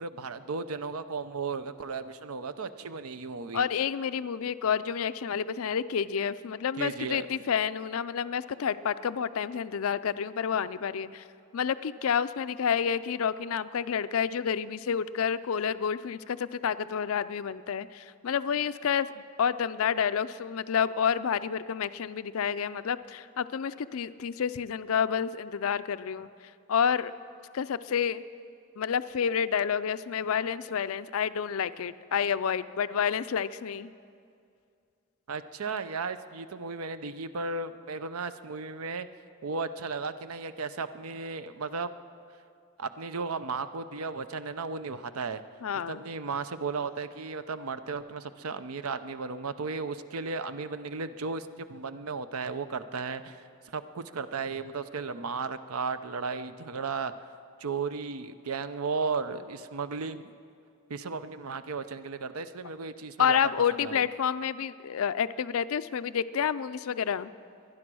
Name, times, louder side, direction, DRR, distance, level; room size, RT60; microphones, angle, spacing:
voice 1, 0.0-3.7 6.8-7.3 35.3-39.1 39.4-41.9 42.8-45.4 45.9-53.4 53.7-57.1 57.6-60.3 60.9-63.4 63.7-64.1, right 4 dB, 85° right, 12 dB, 0.7 m, -35 dB
voice 2, 3.5-11.2 11.5-19.1 19.4-26.3 26.7-27.1 27.5-28.2 28.8-33.9 45.6-46.0 63.2-67.3, left 7 dB, 75° left, 14 dB, 0.4 m, -29 dB
23.0 x 10.0 x 6.2 m, 2.3 s
head